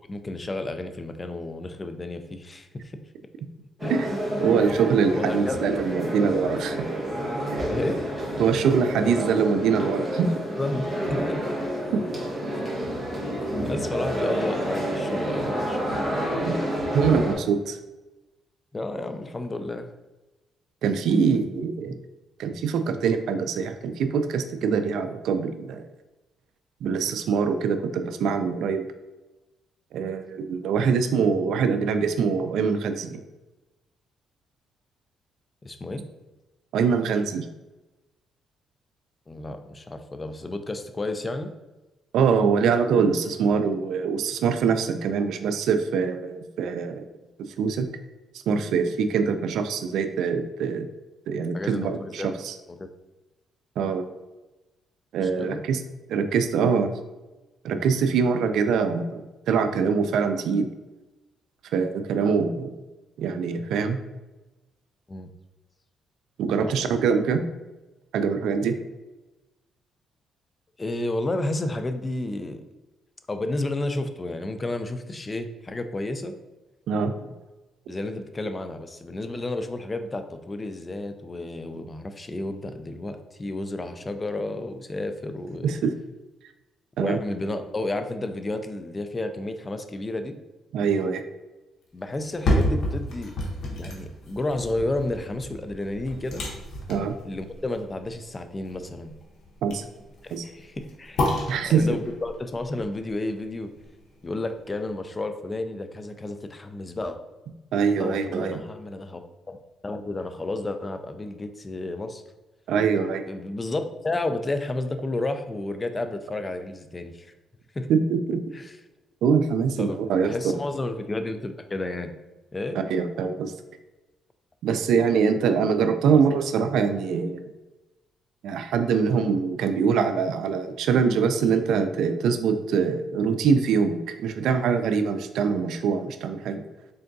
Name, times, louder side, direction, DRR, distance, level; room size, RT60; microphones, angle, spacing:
voice 1, 0.1-3.0 3.8-4.0 5.1-5.9 7.7-8.0 10.6-11.4 12.5-12.6 13.6-15.9 18.7-19.9 35.6-36.0 39.3-41.5 51.5-52.3 52.7-52.9 55.2-55.6 65.1-65.3 66.6-66.9 70.8-72.6 73.3-76.3 77.9-85.8 87.0-90.3 91.9-93.4 93.7-96.4 97.2-99.1 100.2-101.4 101.7-103.7 104.2-107.2 108.0-109.2 109.5-109.6 109.8-112.2 113.3-117.3 117.7-117.9 118.5-118.8 119.8-122.1 122.5-122.8 126.1-126.2, left 2 dB, 25° left, 8 dB, 0.3 m, -31 dB
sound 1, 3.8-17.3, equal, 25° right, 1.2 m, -29 dB
voice 2, 4.4-6.9 8.4-10.3 11.9-12.0 16.4-16.6 16.9-17.8 20.8-21.9 22.4-25.8 26.8-28.9 29.9-33.2 36.7-37.5 42.1-47.0 47.6-47.9 48.5-50.9 51.3-52.5 53.8-54.0 55.1-55.8 56.1-56.9 57.6-60.7 61.7-62.7 63.2-64.0 66.4-67.4 68.1-68.7 76.9-77.1 85.6-85.9 87.0-87.2 90.7-91.2 96.9-97.2 99.6-99.8 100.3-100.4 101.5-101.8 107.7-108.6 112.7-113.2 117.9-118.4 119.2-120.6 122.9-123.5 124.6-127.4 128.4-136.6, right 6 dB, 80° right, 9 dB, 0.3 m, -23 dB
sound 2, 92.2-104.2 104.6-104.7, left 1 dB, 65° left, 0.9 m, -31 dB
3.8 x 3.3 x 2.6 m, 1.1 s
cardioid pair, 90°, 0 cm